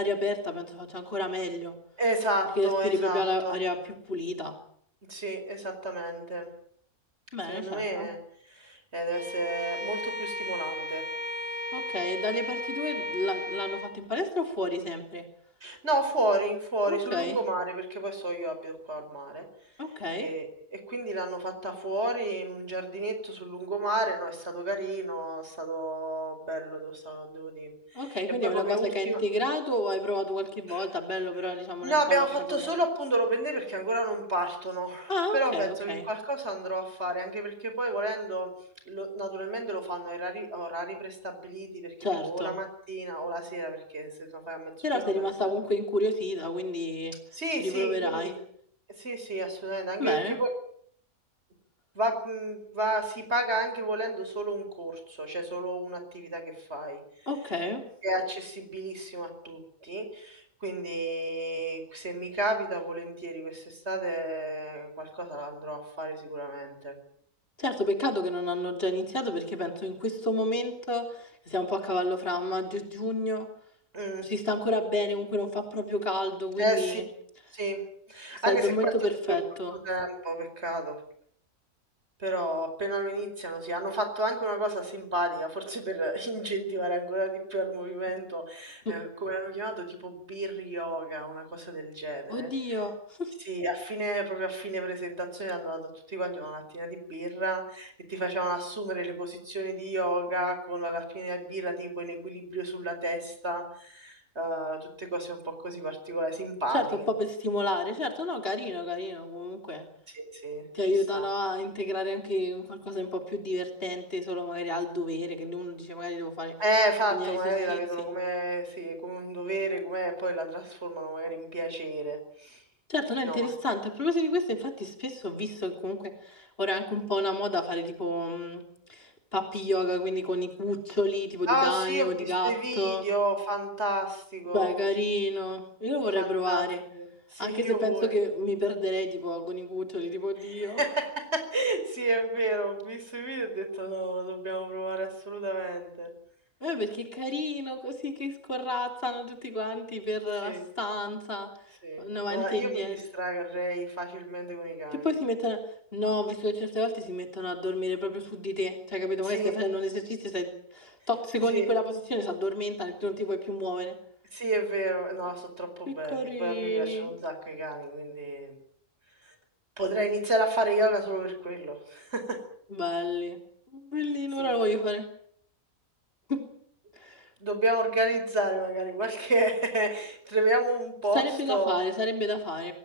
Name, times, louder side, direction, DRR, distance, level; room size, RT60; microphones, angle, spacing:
voice 1, 0.0-1.8 2.6-4.5 7.3-8.1 11.7-15.3 16.9-17.4 19.8-20.3 27.9-32.6 35.1-36.1 42.0-42.5 44.8-47.2 47.6-48.4 50.0-50.4 57.3-57.8 67.6-73.5 74.2-77.0 78.5-79.8 88.9-89.0 92.3-93.3 106.7-109.8 110.7-116.6 117.1-118.1 122.9-128.6 128.9-133.0 134.5-136.8 137.4-140.8 146.6-151.5 152.0-153.0 154.9-155.6 155.9-164.0 165.9-167.1 172.7-173.4 173.7-175.0 176.3-176.5 177.0-177.3 181.1-182.7, left 1 dB, 40° left, 4 dB, 3.8 m, -30 dB
voice 2, 2.0-3.6 5.1-6.5 7.5-8.2 8.5-11.0 15.6-19.4 20.2-28.2 28.4-29.2 30.7-30.8 31.8-38.5 38.9-41.9 42.2-45.5 47.3-48.3 49.0-50.5 51.9-57.0 58.0-66.9 73.9-74.2 76.6-77.0 77.5-77.8 78.1-78.9 79.3-79.4 79.8-81.0 82.2-92.5 93.4-107.1 110.1-110.7 111.1-111.3 116.6-122.6 123.2-123.5 131.5-134.7 136.2-136.6 136.9-138.1 140.5-146.1 150.4-150.7 151.8-155.1 159.2-159.5 161.5-161.7 164.3-168.5 169.8-172.4 174.4-174.6 177.4-181.8, right 1 dB, 50° right, 7 dB, 5.2 m, -31 dB
Bowed string instrument, 9.1-14.0, left 1 dB, 25° right, 3.8 m, -35 dB
24.5 x 18.0 x 8.9 m, 0.65 s
omnidirectional pair, 1.5 m